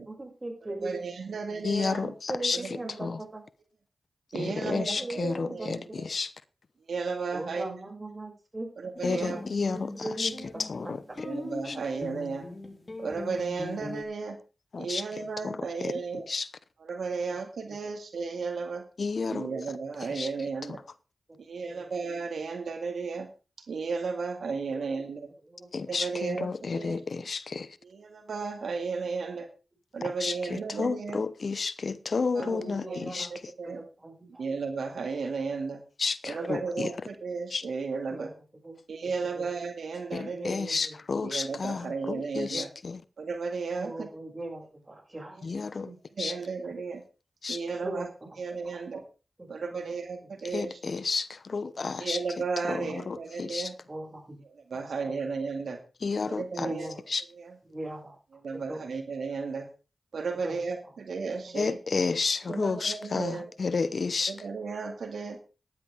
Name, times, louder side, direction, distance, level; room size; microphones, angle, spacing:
voice 1, 0.1-1.4 2.0-3.4 4.6-6.0 7.3-8.7 9.1-11.2 15.2-15.6 17.3-17.4 17.7-17.8 21.3-21.9 24.7-24.8 25.4-25.9 32.4-33.3 33.6-34.4 36.4-36.9 38.1-38.3 38.6-38.8 39.0-39.5 40.3-40.9 41.7-41.9 42.4-42.7 43.7-45.4 45.8-46.3 47.8-48.1 48.6-49.0 49.4-49.9 50.2-50.3 52.6-53.0 53.9-54.4 54.7-55.3 56.5-57.0 57.6-58.9 60.4-60.5 61.5-61.6, right 2 dB, 30° right, 6.6 m, -40 dB
voice 2, 0.8-2.0 2.5-3.1 4.3-5.8 6.9-7.7 8.8-9.4 9.7-9.8 11.2-12.5 13.0-14.4 14.8-16.3 16.8-18.8 19.3-20.8 21.4-23.3 23.7-25.3 25.9-27.0 27.8-29.5 29.9-31.2 32.1-33.8 34.4-35.8 36.2-38.3 38.9-40.6 41.2-42.7 43.2-44.1 46.2-47.0 47.5-48.1 48.4-49.0 49.5-50.8 52.0-53.7 54.7-55.8 56.3-56.9 57.4-57.5 58.4-59.7 60.1-61.8 62.5-63.5 64.3-65.4, right 4 dB, 80° right, 2.1 m, -34 dB
voice 3, 1.6-2.6 3.0-3.2 4.3-6.3 9.0-10.3 10.6-11.0 11.6-11.8 14.7-15.0 15.4-16.0 16.3-16.5 19.0-19.5 20.0-20.3 20.7-20.8 25.7-27.8 30.2-33.3 36.0-36.9 37.5-37.6 40.1-43.0 45.4-45.9 46.2-46.4 47.4-47.6 50.5-52.2 52.7-53.7 56.0-56.7 57.1-57.2 61.5-64.4, left 4 dB, 65° left, 0.8 m, -31 dB
sound 1, 9.0-14.0, left 2 dB, 40° left, 3.3 m, -40 dB
14.5 x 11.0 x 3.6 m
cardioid pair, 50°, 0 cm